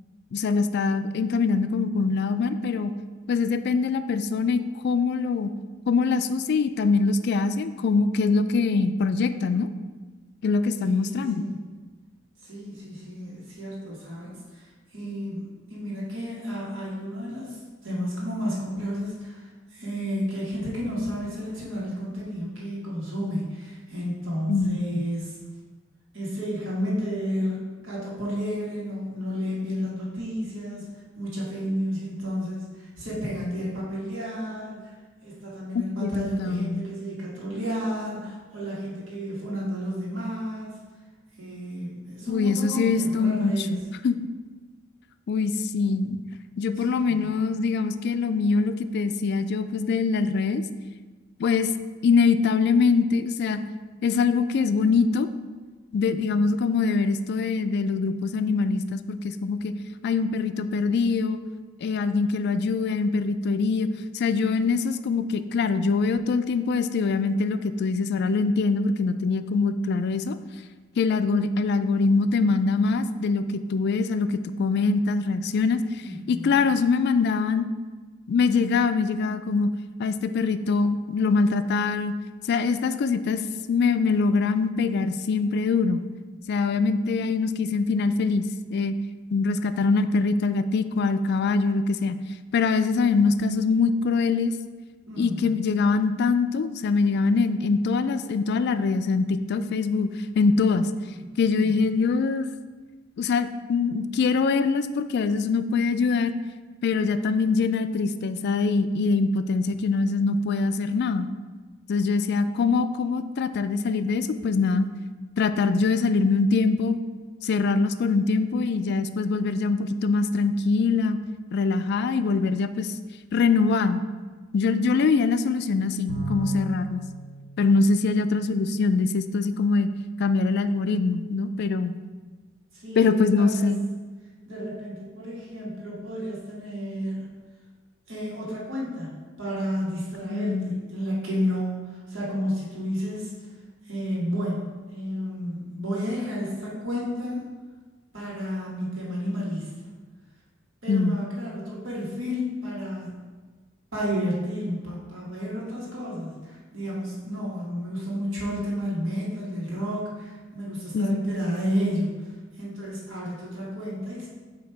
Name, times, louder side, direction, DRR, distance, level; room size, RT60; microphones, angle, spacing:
voice 1, 0.3-2.9 3.3-5.5 5.9-9.7 10.4-11.4 24.5-25.0 36.0-36.8 42.3-44.2 45.3-46.2 46.6-50.6 51.4-51.7 52.0-53.6 54.0-55.3 55.9-59.7 60.0-61.4 61.8-63.9 64.1-70.4 71.0-75.8 76.3-77.7 78.3-79.7 80.0-82.1 82.5-83.4 83.7-86.0 86.5-88.9 89.3-92.2 92.5-94.5 95.2-100.1 100.4-100.9 101.4-102.5 103.2-106.3 106.8-111.3 111.9-114.9 115.4-117.0 117.4-121.2 121.5-122.9 123.3-124.0 124.5-127.1 127.6-129.9 130.2-132.0 133.0-133.8 140.2-140.8 150.9-151.2 160.9-161.4, left 4 dB, 55° left, 11 dB, 0.3 m, -23 dB
voice 2, 10.8-11.6 12.4-25.4 26.1-30.9 31.2-34.9 35.2-40.8 41.4-43.8 46.8-47.3 76.0-76.6 95.1-95.5 101.0-101.1 101.6-101.8 132.7-133.7 134.4-137.3 138.1-143.3 143.8-147.4 148.1-149.7 150.8-153.2 153.9-162.3 162.6-164.3, equal, 75° right, -5 dB, 1.6 m, -31 dB
Bowed string instrument, 126.1-128.7, right 2 dB, 35° right, 1.4 m, -36 dB
7.9 x 2.8 x 4.6 m, 1.3 s
head